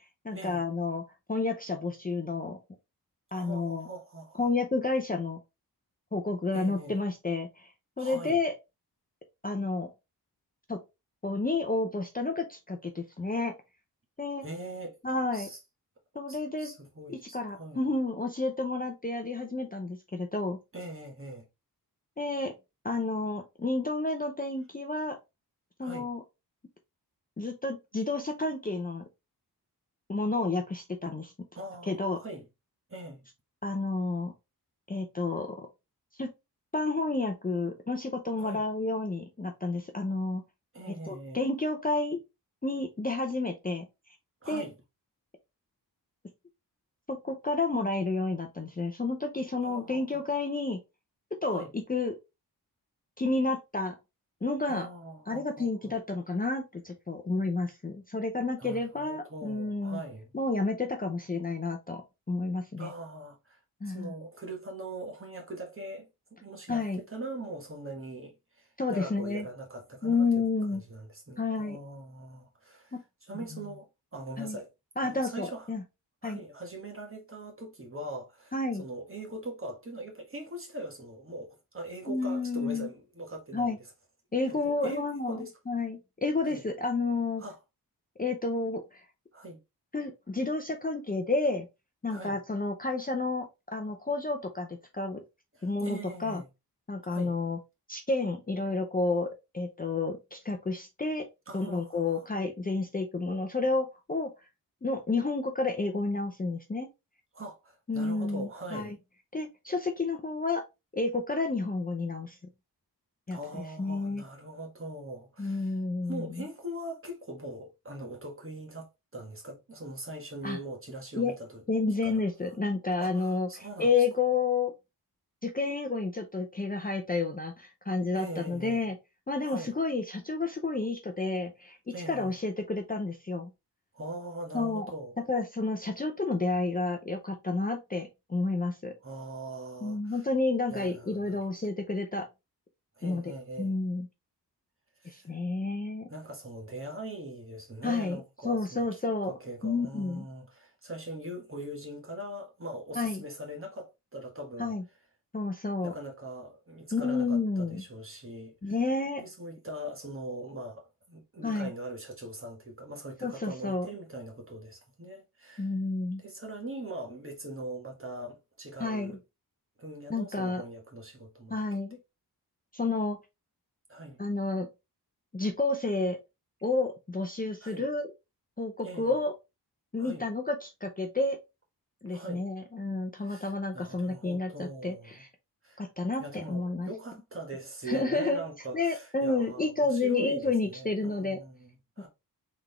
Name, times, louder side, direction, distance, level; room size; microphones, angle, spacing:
voice 1, 0.2-1.0 1.3-2.6 3.3-3.9 4.3-5.4 6.1-8.5 9.4-9.9 10.7-10.8 11.2-13.5 14.2-14.4 15.0-15.5 16.1-16.7 17.1-20.6 22.2-22.5 22.8-25.2 25.8-26.2 27.4-29.0 30.1-31.3 31.9-32.2 33.6-34.3 34.9-35.7 36.1-36.3 36.7-40.4 41.1-42.2 42.6-43.9 44.5-44.7 47.1-50.8 51.4-51.6 51.9-52.2 53.2-54.0 54.4-54.9 55.3-60.0 60.3-62.9 63.8-64.1 66.7-67.0 68.8-69.5 70.0-70.8 71.4-71.8 72.9-73.0 73.3-73.6 74.4-74.6 75.0-75.8 76.2-76.4 78.5-78.8 82.1-82.9 83.5-83.8 84.3-87.4 88.2-89.0 89.9-91.7 92.0-93.5 93.7-95.2 95.6-96.4 96.9-97.6 97.9-101.3 101.5-104.3 104.8-106.9 107.9-109.0 109.3-110.6 110.9-112.4 113.3-114.2 115.4-116.5 120.4-120.6 121.1-121.3 121.7-124.7 125.4-129.0 129.3-133.5 134.5-134.9 135.3-138.9 139.8-142.3 143.0-143.3 143.6-144.1 145.0-146.1 147.8-149.3 149.6-150.3 153.0-153.2 154.6-154.8 155.3-155.9 156.9-157.8 158.6-159.2 161.4-161.7 163.2-163.9 165.6-166.2 168.8-169.1 170.1-170.6 171.5-172.0 172.7-173.2 174.2-174.7 175.3-176.2 176.6-178.1 178.6-179.3 179.9-181.4 182.0-185.3 185.8-186.9 187.9-188.4 188.7-191.4, left 3 dB, 20° left, 0.6 m, -30 dB
voice 2, 3.3-4.5 6.5-7.0 8.0-8.4 14.4-15.0 15.3-15.6 16.3-17.8 20.7-21.4 25.8-26.1 31.5-32.4 32.9-33.2 38.4-38.6 40.7-41.4 44.4-44.7 49.6-50.2 51.5-51.7 54.7-55.9 58.6-60.3 62.8-63.6 63.8-66.1 66.4-70.4 70.7-73.9 74.1-74.7 75.0-75.7 76.2-83.8 84.4-85.5 86.4-86.7 87.4-87.6 89.3-89.6 92.1-92.4 95.5-96.5 97.0-97.3 101.5-102.2 107.3-108.9 113.3-115.8 116.1-121.6 122.0-122.2 123.0-123.9 128.1-128.8 129.4-129.7 131.9-132.3 133.9-135.1 139.0-140.3 140.7-141.4 143.0-143.8 145.0-145.3 146.1-154.7 155.8-158.8 159.2-165.7 166.2-169.2 169.8-171.6 173.9-174.2 177.6-177.8 178.8-179.1 180.0-180.2 182.1-182.4 183.2-185.2 185.6-185.9 186.2-192.1, right 1 dB, 30° right, 1.5 m, -41 dB
3.9 x 3.6 x 3.3 m
wide cardioid pair, 135°, 41 cm